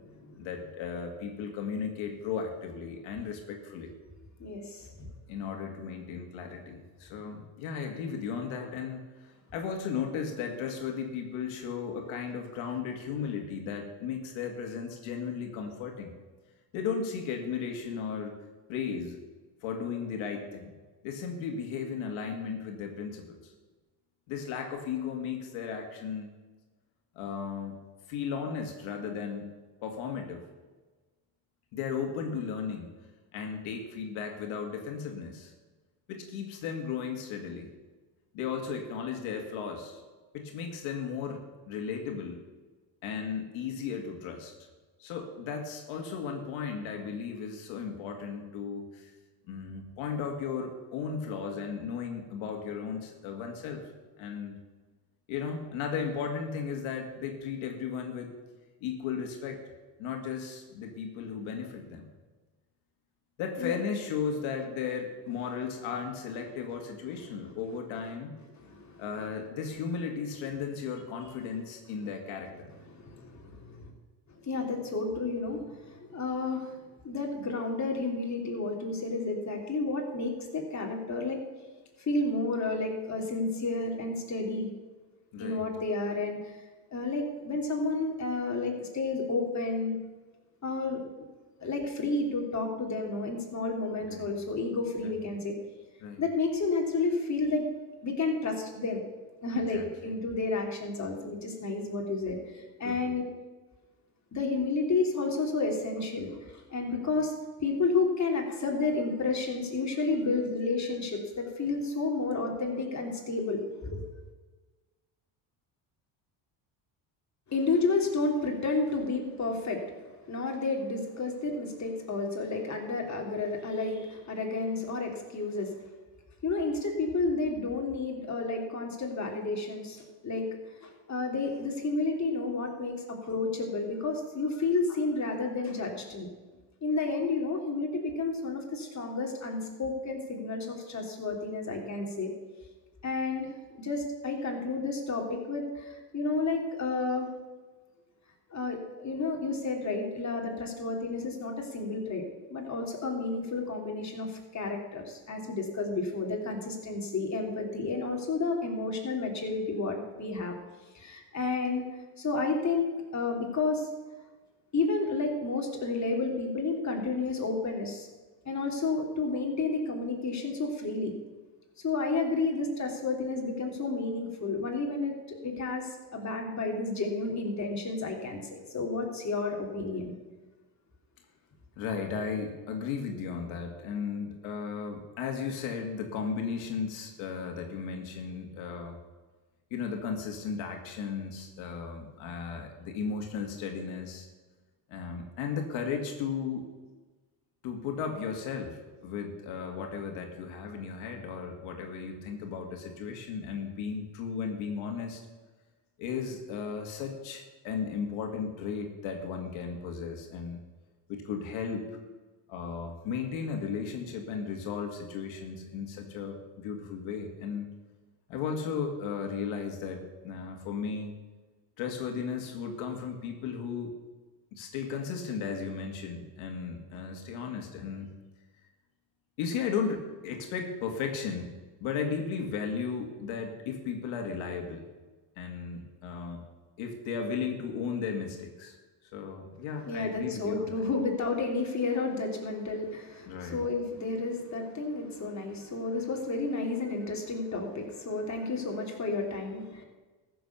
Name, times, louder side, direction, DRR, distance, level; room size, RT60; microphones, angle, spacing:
voice 1, 0.4-3.9 5.3-16.1 16.7-18.4 18.7-19.2 19.6-20.7 21.0-23.5 24.3-26.3 27.1-27.8 28.1-29.5 29.8-30.4 31.7-32.9 33.3-35.5 36.1-37.7 38.3-40.0 40.3-42.4 43.0-44.5 45.0-49.1 49.5-53.8 54.2-54.6 55.3-58.3 58.8-59.6 60.0-62.1 63.4-68.4 69.0-72.7 85.3-85.6 94.1-94.3 95.0-95.1 96.0-96.2 99.5-100.1 102.8-103.2 106.9-107.0 181.8-189.0 189.7-194.3 194.9-196.7 197.6-205.2 206.0-210.6 211.1-211.9 212.5-217.7 218.3-221.2 221.8-223.9 224.5-228.1 229.4-231.5 231.8-234.9 235.4-236.5 236.8-238.8 239.1-240.9 243.3-243.7, left 6 dB, 80° left, 3 dB, 2.2 m, -35 dB
voice 2, 4.4-5.1 63.6-63.7 68.6-69.0 72.9-73.9 74.4-75.6 75.9-76.7 77.0-81.4 82.1-84.7 85.4-86.6 86.9-90.0 90.6-91.0 91.6-95.5 96.2-97.7 98.0-99.0 99.4-103.2 104.3-107.3 107.6-114.0 117.5-119.9 120.3-125.8 126.4-130.5 130.8-136.3 136.8-142.3 143.0-147.3 148.5-152.2 152.5-160.6 160.9-161.8 162.2-162.9 163.1-163.9 164.7-168.1 168.4-171.1 171.8-180.1 239.9-249.8, left 3 dB, 35° left, 1 dB, 3.0 m, -31 dB
14.5 x 6.9 x 6.8 m, 1.3 s
supercardioid pair, 90°, 47 cm